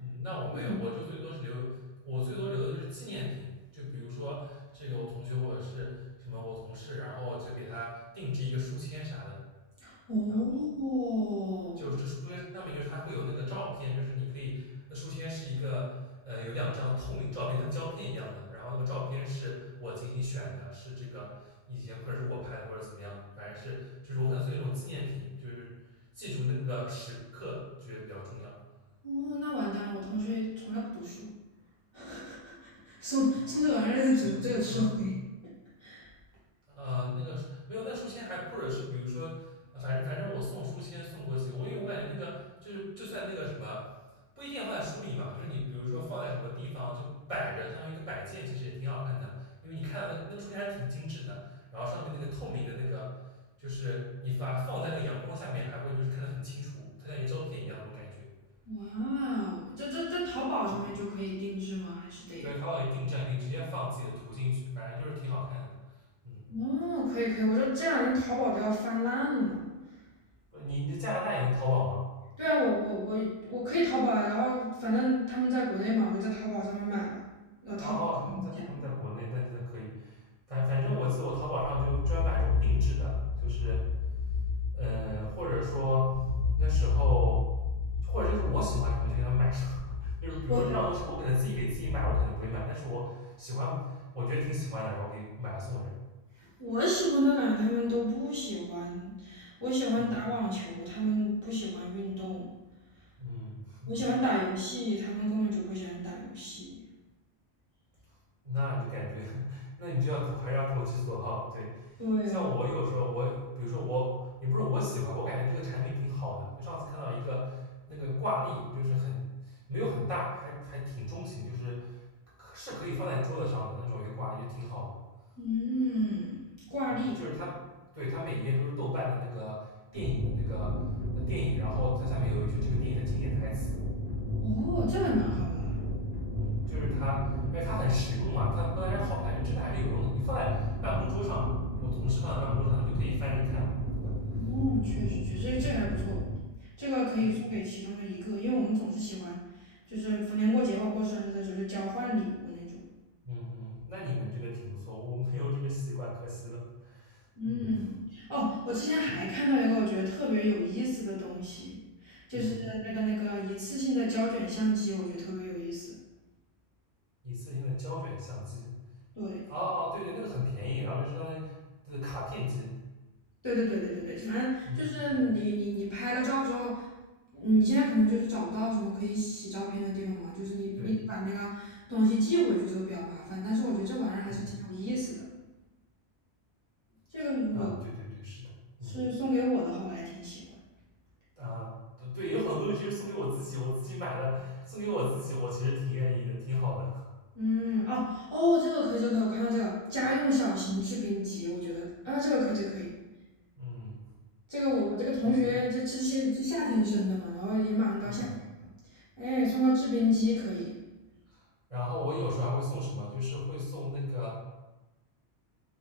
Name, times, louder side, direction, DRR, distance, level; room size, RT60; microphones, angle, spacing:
voice 1, 0.0-9.4 10.3-10.6 11.8-16.0 16.2-25.7 26.1-28.6 34.2-34.9 36.7-43.9 44.4-53.1 53.6-58.3 62.4-65.7 66.2-66.5 70.5-72.0 77.8-80.2 80.5-83.8 84.7-86.2 86.5-87.4 88.0-96.0 100.0-100.1 103.2-103.9 108.4-111.9 112.3-122.0 122.4-125.0 127.1-127.5 127.9-130.8 131.1-133.8 136.3-144.1 147.2-147.3 153.2-157.2 157.4-157.7 162.3-162.6 167.2-168.8 169.5-171.6 171.8-172.7 174.6-175.1 180.8-180.9 184.3-184.5 187.5-188.5 188.8-189.0 191.4-197.0 203.6-204.0 208.0-208.4 211.7-214.4, left 2 dB, 30° right, -9 dB, 1.3 m, -34 dB
voice 2, 9.8-11.9 29.0-31.3 31.9-32.5 32.8-35.2 35.8-36.1 58.7-62.5 66.5-69.7 72.4-77.2 77.6-77.9 78.3-78.8 90.5-90.7 96.6-102.5 103.9-106.8 112.0-112.5 125.4-127.2 134.4-135.8 144.3-146.2 146.8-152.8 157.4-166.0 169.2-169.4 173.4-176.9 177.3-185.3 187.1-187.7 188.8-190.4 197.3-202.9 204.5-208.3 208.9-210.7, left 1 dB, 30° left, -9 dB, 0.8 m, -30 dB
sound 1, 81.3-92.2, left 5 dB, 80° left, 1.1 m, -30 dB
sound 2, 129.9-146.4, equal, 65° right, 1.2 m, -32 dB
3.1 x 2.9 x 3.1 m, 1.1 s
omnidirectional pair, 1.1 m